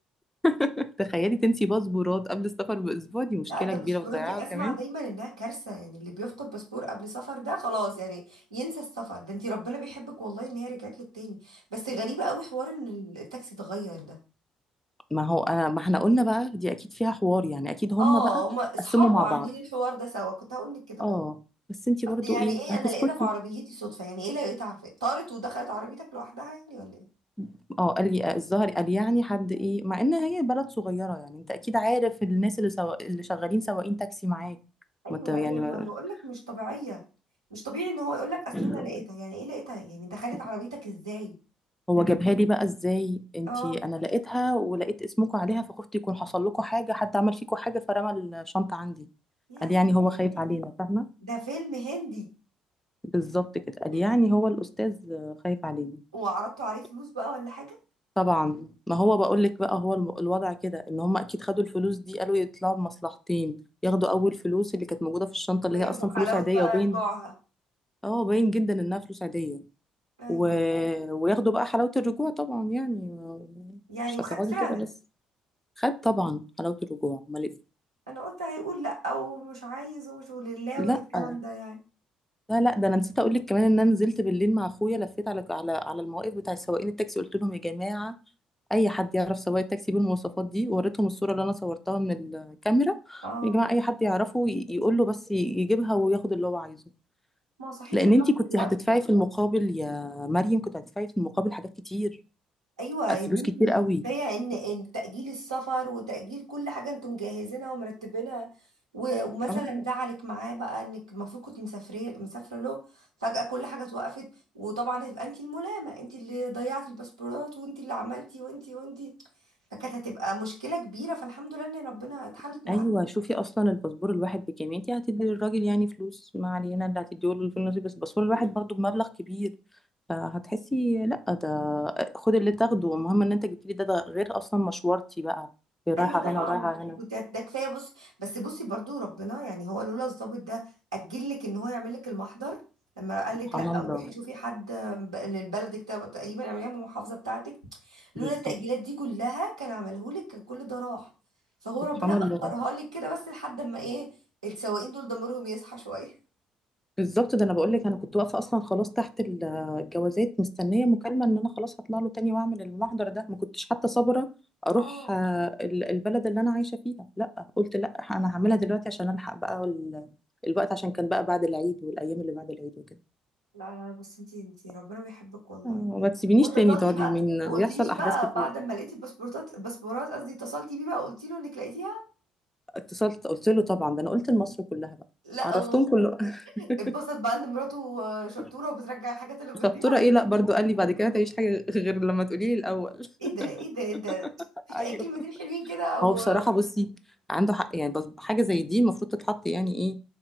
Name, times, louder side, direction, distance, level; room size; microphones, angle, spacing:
voice 1, 0.4-4.7 15.1-18.4 18.9-19.5 21.0-21.4 21.9-23.3 27.4-27.5 27.8-34.6 35.1-35.9 38.5-38.9 41.9-49.1 49.6-51.1 53.1-56.0 58.2-67.0 68.0-69.6 70.3-73.8 74.3-74.9 75.8-77.6 80.8-81.4 82.5-88.1 88.7-96.8 97.9-102.2 103.1-104.0 109.5-109.7 122.7-129.5 130.1-135.5 135.9-137.0 143.5-144.1 148.2-148.3 152.0-152.5 157.0-164.3 164.6-170.1 170.4-172.7 175.6-178.5 182.7-185.0 185.4-187.0 189.6-193.1 194.7-195.0 196.0-196.9 197.3-200.0, equal, 10° left, 0.3 m, -26 dB
voice 2, 3.5-14.2 18.0-21.2 22.2-27.0 35.0-37.0 37.5-41.3 43.5-43.8 49.5-50.4 51.2-52.3 53.9-54.0 56.1-57.8 65.7-67.3 70.2-70.6 73.9-74.9 78.1-81.8 93.2-93.6 97.6-98.0 98.5-99.0 102.8-103.8 104.0-108.5 108.9-112.8 113.2-114.3 114.5-119.1 119.8-122.8 128.3-128.5 136.0-136.7 137.0-142.6 143.0-147.6 147.9-151.1 151.6-152.2 152.5-154.1 154.4-156.1 164.7-165.1 173.5-175.8 176.4-177.1 177.4-182.0 185.2-185.8 186.6-189.9 193.2-194.3 194.8-196.5, right 2 dB, 85° right, 0.7 m, -34 dB
3.5 x 2.1 x 2.9 m
figure-of-eight pair, 50°, 3 cm